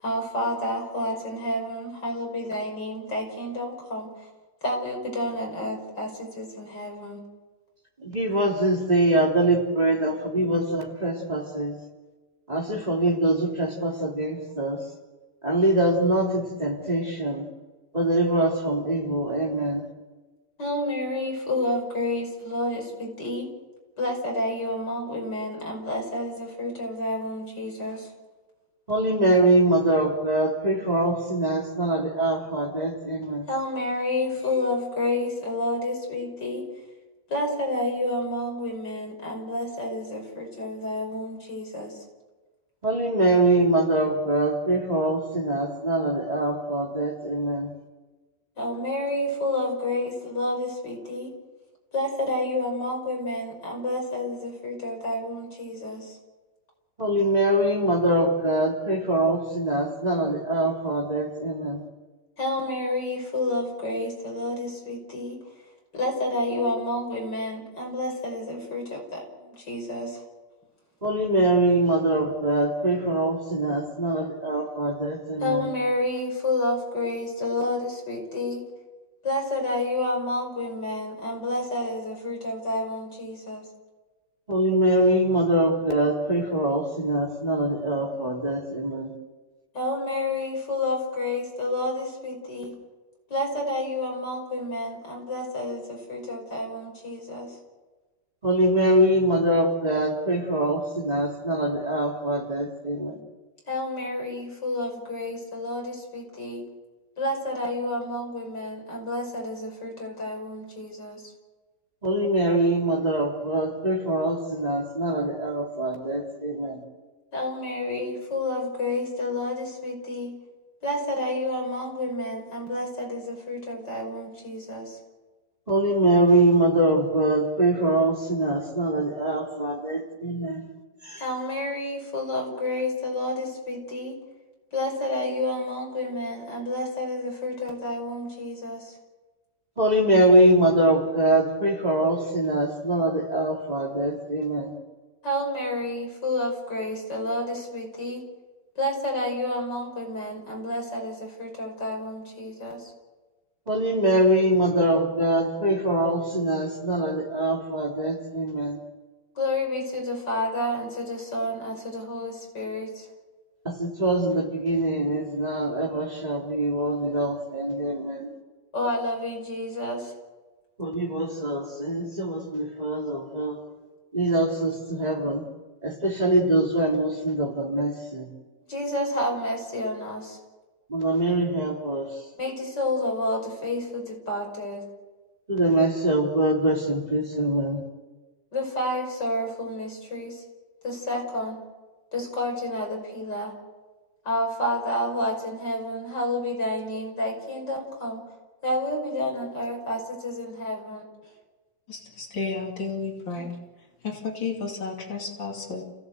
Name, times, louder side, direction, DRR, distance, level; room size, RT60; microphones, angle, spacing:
voice 1, 0.0-4.3 4.6-7.2 20.6-23.5 24.0-28.1 33.5-36.6 37.3-42.0 48.6-51.3 51.9-56.2 62.4-65.4 65.9-70.2 75.4-78.6 79.2-83.6 89.7-92.7 93.3-97.6 103.7-106.6 107.2-111.2 117.3-120.3 120.8-125.0 131.2-134.2 134.7-138.9 145.2-148.2 148.8-152.9 159.4-163.1 168.7-170.1 178.7-180.4 182.4-184.9 188.5-190.4 190.8-191.6 192.1-193.5 194.2-198.2 198.6-201.0 203.3-203.5, left 1 dB, 65° left, 1 dB, 6.2 m, -29 dB
voice 2, 8.0-11.8 12.5-14.8 15.4-17.4 17.9-19.9 28.9-33.5 42.8-47.7 57.0-61.8 71.0-75.7 84.5-89.1 98.4-103.2 112.0-116.8 125.7-130.6 131.0-131.2 139.8-144.7 153.7-158.8 163.6-168.3 170.8-173.6 174.1-175.4 175.8-178.3 180.9-182.1 185.5-187.8, right 1 dB, 20° right, -1 dB, 3.2 m, -23 dB
voice 3, 201.9-203.5 204.0-205.8, left 4 dB, 85° left, 1 dB, 3.5 m, -32 dB
30.0 x 16.5 x 8.1 m, 1.2 s
omnidirectional pair, 2.0 m